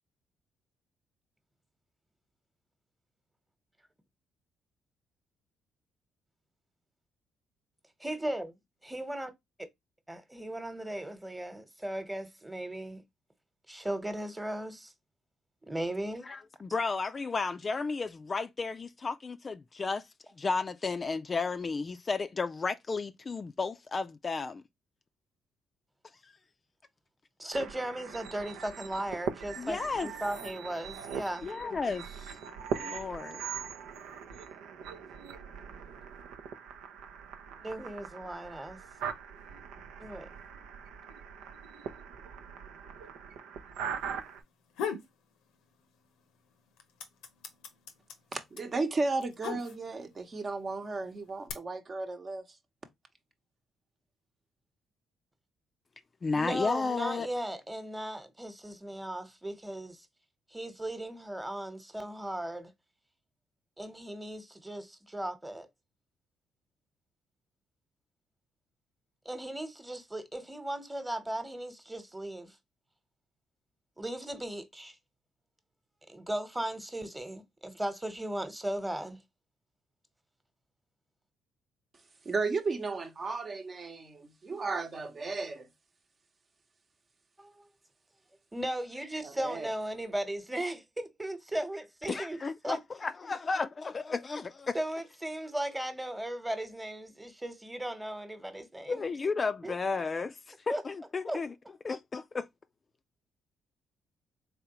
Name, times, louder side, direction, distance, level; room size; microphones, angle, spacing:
voice 1, 8.0-8.5 8.8-9.3 10.1-13.0 13.7-14.9 15.7-16.3 27.4-29.8 30.0-31.5 37.6-38.8 40.0-40.3 56.3-60.1 60.5-62.7 63.8-65.7 69.2-72.5 74.0-75.0 76.1-79.2 87.4-87.7 88.5-92.4 92.6-92.8 94.7-99.1 99.6-99.7 100.7-100.8 101.3-101.4, right 1 dB, 10° right, 1.1 m, -37 dB
voice 2, 16.3-20.1 20.4-24.6 29.6-30.1 31.4-32.3 32.8-33.4 56.2-57.3 92.1-94.8 98.9-101.5 101.8-102.5, left 4 dB, 35° left, 0.4 m, -33 dB
sound 1, 27.5-44.4, right 7 dB, 85° right, 0.5 m, -41 dB
sound 2, 44.5-45.1 45.5-46.3 46.5-50.1 50.9-51.5, left 7 dB, 85° left, 0.8 m, -38 dB
voice 3, 48.3-52.4 82.2-85.7 89.2-89.7, right 3 dB, 40° right, 0.9 m, -34 dB
3.5 x 3.3 x 3.0 m
supercardioid pair, 60°, 0 cm